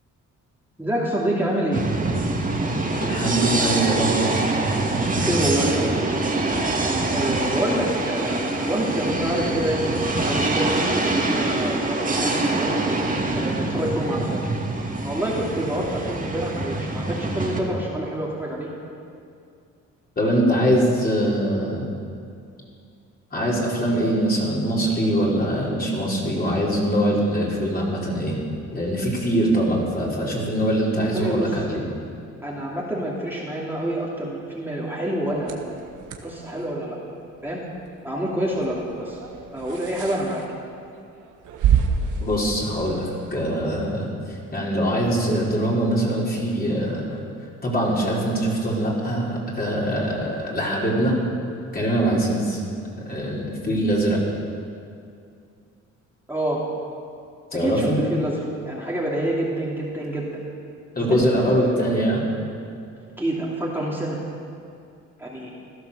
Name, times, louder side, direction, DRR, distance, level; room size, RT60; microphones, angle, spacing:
voice 1, 0.8-1.8 5.2-6.1 7.1-10.8 11.0-12.7 13.3-14.4 15.0-18.7 31.1-31.6 32.4-35.6 36.2-37.0 37.4-37.6 38.0-39.2 39.5-40.4 56.3-56.6 57.6-60.3 63.2-64.2 65.2-65.5, right 1 dB, 5° right, -5 dB, 2.7 m, -27 dB
sound 1, 1.7-17.6, right 2 dB, 25° right, 2.5 m, -24 dB
voice 2, 3.0-4.5 20.2-21.9 23.3-28.4 28.7-31.8 42.2-47.2 47.6-51.2 51.7-52.6 53.0-54.2 57.5-58.0 60.9-62.2, right 1 dB, 30° left, -4 dB, 4.9 m, -23 dB
sound 2, 35.3-43.6, right 7 dB, 80° right, 1.5 m, -29 dB
16.0 x 12.5 x 7.1 m, 2.4 s
cardioid pair, 90°, 30 cm